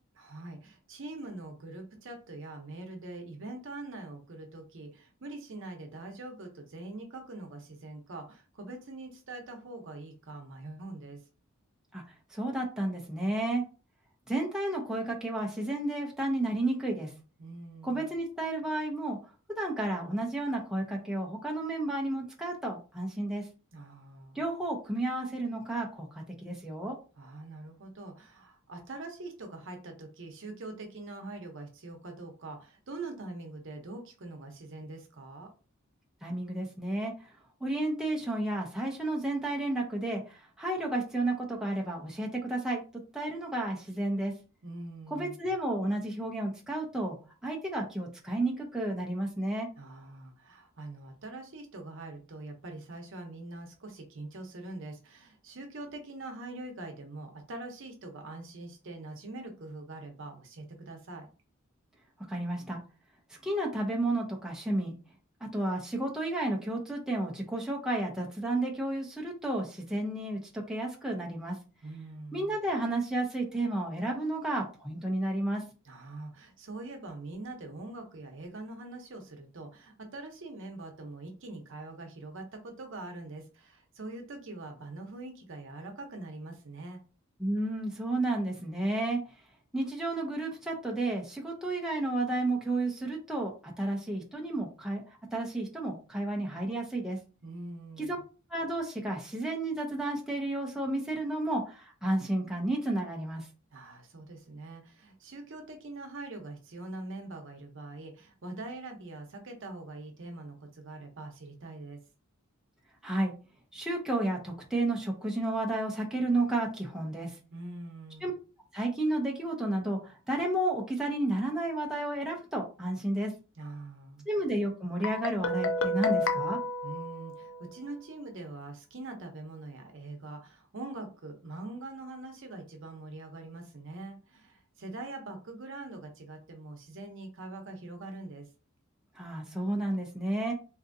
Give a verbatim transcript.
はい。チームのグループチャットやメールでイベント案内を送るとき、無理しないで大丈夫と全員に書くのが自然か、個別に伝えた方がいいか迷うんです。あ、そうだったんですね。全体への声かけは自然で負担になりにくいです。うー個ん。別に伝える場合も、普段から同じような声かけを他のメンバーにも使うと安心です。あ両方を組み合わせるのが効果的ですよ。あ、ああ、なるほど。新しい人が入ったとき、宗教的な配慮が必要かどうか、どんなタイミングでどう聞くのが自然ですか？タイミングですね。オリエンテーションや最初の全体連絡で配慮が必要なことがあれば教えてくださいと伝えるのが自然です。うー個別ん。でも同じ表現を使うと相手が気を使いにくくなりますね。ああ、あの、新しい人が入ると、やっぱり最初はみんな少し緊張するんです。宗教的な配慮以外でも、新しい人が安心して馴染める工夫があれば教えてください。わかりました。好きな食べ物とか趣味、あとは仕事以外の共通点を自己紹介や雑談で共有すると自然に打ち解けやすくなります。うーん。みんなで話しやすいテーマを選ぶのがポイントになります。ああ、そういえばみんなで音楽や映画の話をすると、新しいメンバーとも一気に会話が広がったことがあるんです。そういう時は場の雰囲気が柔らかくなりますね。うーん、そうなんですね。日常のグループチャットで仕事以外の話題も共有すると、新しい人にもかい新しい人も会話に入りやすいです。うー既存ん。メンバー同士が自然に雑談している様子を見せるのも安心感につながります。ああ、そうですね。宗教的な配慮が必要なメンバーがいる場合、話題選びや避けた方がいいテーマのコツがあれば知りたいです。はい。宗教や特定の食事の話題を避けるのが基本です。うーん。趣味最近の出来事など、誰も置き去りにならない話題を選ぶと安心です。ああ。チームでよく盛り上がる話題って何ですか？うーん。うちのチームでは好きな食べ物や映画、音楽、漫画の話が一番盛り上がりますね。世代やバックグラウンドが違っても自然に会話が広がるんです。ああ、そうなんですね。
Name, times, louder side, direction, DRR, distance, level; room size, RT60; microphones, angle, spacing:
voice 1, 0.2-11.2 17.4-18.1 23.7-24.4 27.2-35.5 44.6-45.4 49.8-61.3 71.8-72.5 75.8-87.0 97.4-98.2 103.7-112.0 117.5-118.3 123.6-124.2 126.8-138.5, right 2 dB, 60° right, 4 dB, 0.8 m, -43 dB
voice 2, 12.3-13.6 14.3-17.1 17.8-19.2 19.6-23.5 24.3-27.0 36.2-37.1 37.6-42.8 43.1-44.3 45.1-47.2 47.4-49.7 62.2-62.8 63.4-65.0 65.4-71.6 72.3-75.6 87.4-89.2 89.7-97.2 98.0-98.2 98.5-103.5 113.0-113.3 113.7-117.4 118.2-118.3 118.7-123.3 124.3-126.6 139.2-140.5, right 1 dB, 5° right, -2 dB, 0.6 m, -32 dB
Guitar, 125.0-127.8, left 2 dB, 60° left, 0.4 m, -31 dB
3.5 x 2.7 x 2.6 m, 0.34 s
head